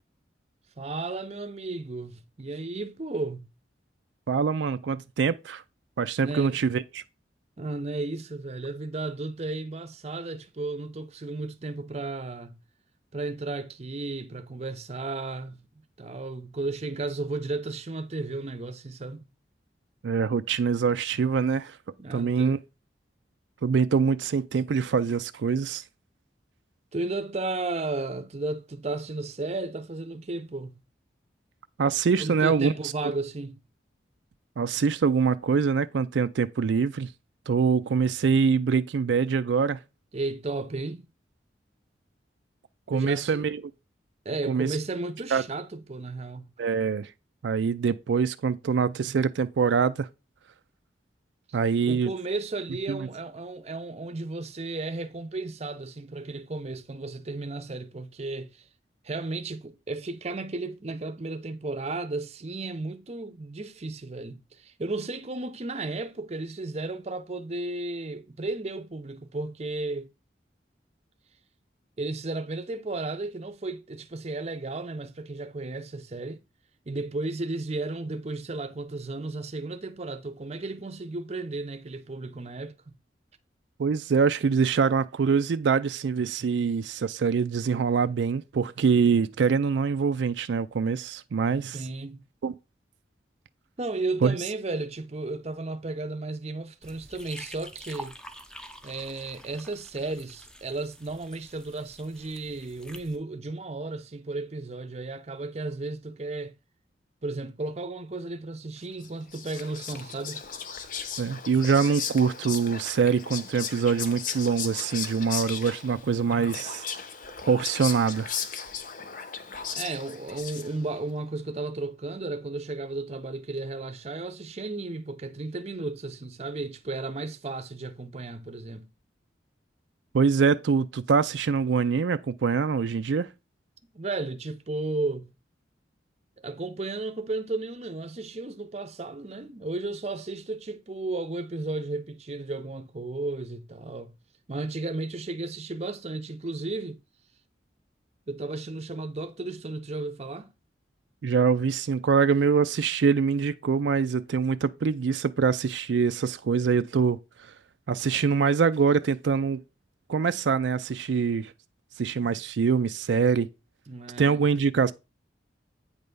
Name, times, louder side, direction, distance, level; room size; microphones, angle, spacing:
voice 1, 0.8-3.5 6.2-6.6 7.6-12.6 13.1-15.6 16.0-19.2 22.0-22.6 26.9-30.8 32.2-33.6 40.1-41.0 42.9-43.5 44.2-46.5 51.9-58.6 59.0-70.1 72.0-76.4 76.9-82.9 91.7-92.2 93.8-98.1 98.8-106.5 107.2-110.4 119.7-128.9 133.9-135.3 136.4-144.1 144.5-147.0 148.3-150.5 163.9-164.4, right 2 dB, 35° right, 0.7 m, -34 dB
voice 2, 4.3-5.6 6.0-7.0 20.0-21.8 22.1-22.6 23.6-25.8 31.8-32.7 34.6-37.1 37.5-39.8 42.9-43.6 44.5-44.8 45.3-45.4 46.6-47.1 47.4-50.1 51.5-52.1 52.9-53.0 83.8-91.8 92.4-92.5 94.2-94.4 111.2-116.9 117.5-118.3 130.1-133.3 151.2-157.5 157.9-159.6 160.1-161.5 162.0-163.5 164.2-164.9, right 6 dB, 85° right, 0.4 m, -24 dB
sound 1, 96.8-103.2, equal, 5° left, 0.6 m, -47 dB
Whispering, 109.0-121.0, left 6 dB, 50° left, 0.8 m, -36 dB
8.7 x 3.3 x 5.3 m
head